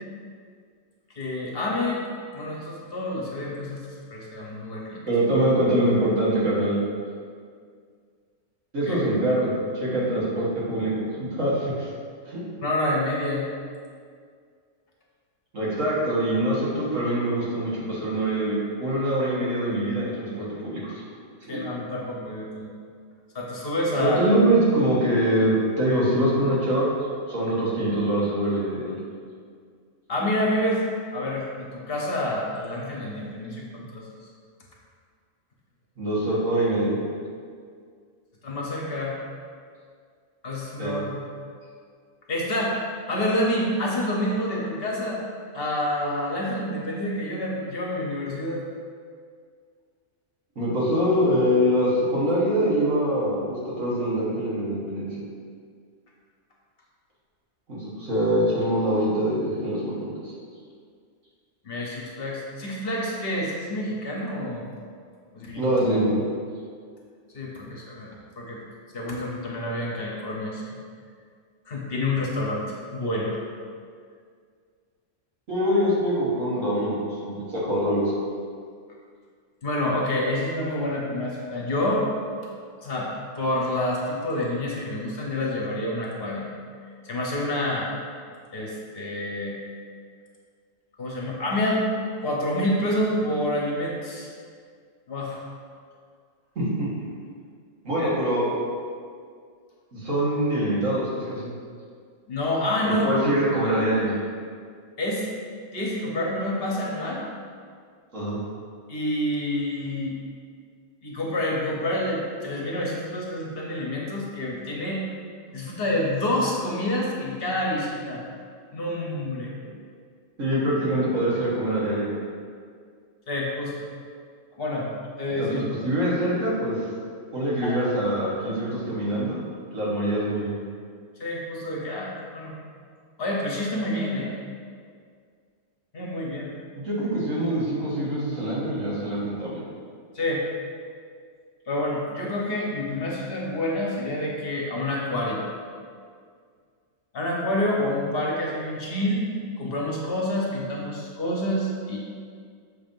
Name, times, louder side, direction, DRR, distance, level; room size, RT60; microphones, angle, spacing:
voice 1, 1.2-2.0 2.3-3.9 4.1-5.0 8.9-9.0 12.6-13.5 21.5-22.7 23.3-24.2 30.1-30.8 31.1-34.0 38.4-39.1 40.4-41.2 42.3-42.8 43.1-45.2 45.5-48.6 61.6-64.7 65.3-65.8 67.3-68.1 68.4-68.6 68.9-70.8 71.7-73.4 79.6-82.0 82.8-86.5 87.0-87.9 88.5-89.5 91.0-91.8 92.2-94.3 95.1-95.5 98.0-98.1 102.3-103.1 105.0-105.3 105.7-107.2 108.9-110.2 111.0-115.0 115.5-118.2 118.7-119.5 123.3-123.7 124.5-124.9 125.2-125.6 127.6-128.0 131.2-132.5 133.2-134.3 135.9-136.5 140.1-140.4 141.7-145.4 147.1-149.3 149.6-152.0, left 1 dB, 55° left, -3 dB, 1.2 m, -28 dB
voice 2, 5.1-6.8 8.7-11.0 11.3-11.9 12.3-12.4 15.5-21.0 21.5-21.6 23.9-26.9 27.3-29.0 36.0-37.0 40.8-40.9 50.6-55.1 57.7-60.3 65.6-66.2 75.5-78.2 96.6-96.9 97.8-98.4 99.9-101.5 102.8-104.1 108.1-108.4 119.6-119.7 120.4-122.1 125.4-126.8 127.3-129.4 129.7-130.5 136.7-139.6, right 1 dB, 90° right, -7 dB, 1.9 m, -24 dB
6.6 x 2.8 x 5.2 m, 2.1 s
omnidirectional pair, 1.3 m